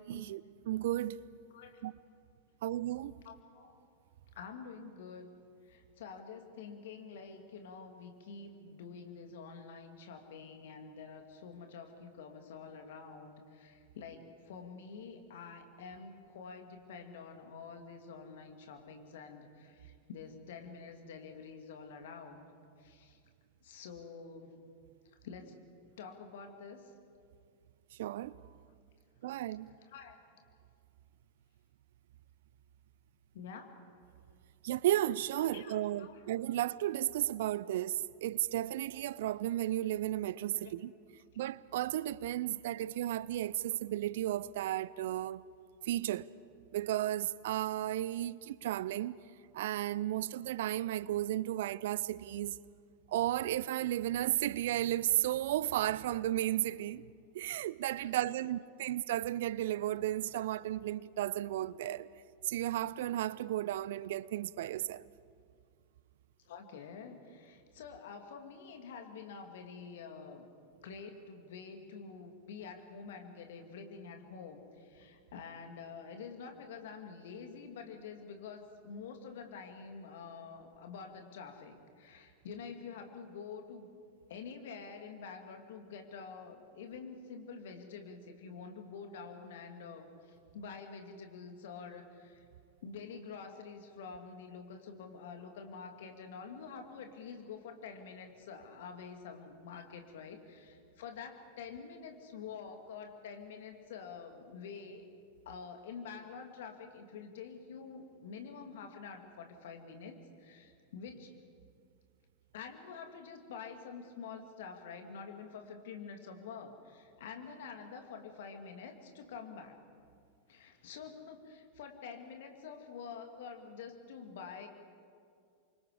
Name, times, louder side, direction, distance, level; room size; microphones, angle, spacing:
voice 1, 0.1-1.2 1.8-1.9 2.6-3.1 28.0-28.3 29.2-29.7 34.6-40.9 41.4-45.4 45.9-46.3 46.7-49.2 49.5-52.6 53.1-57.0 57.3-62.1 62.4-65.1, right 13 dB, 60° right, 0.5 m, -34 dB
voice 2, 3.2-3.8 4.3-5.4 5.7-22.5 22.8-23.2 23.6-24.6 25.2-25.5 26.0-26.9 29.8-30.2 33.3-33.7 35.4-36.3 40.5-40.7 58.0-58.8 66.5-70.5 70.8-83.9 84.3-92.4 92.8-105.0 105.5-111.3 112.5-119.8 120.5-124.7, left 5 dB, 65° left, 2.6 m, -48 dB
28.0 x 24.5 x 5.0 m
figure-of-eight pair, 90°, 0 cm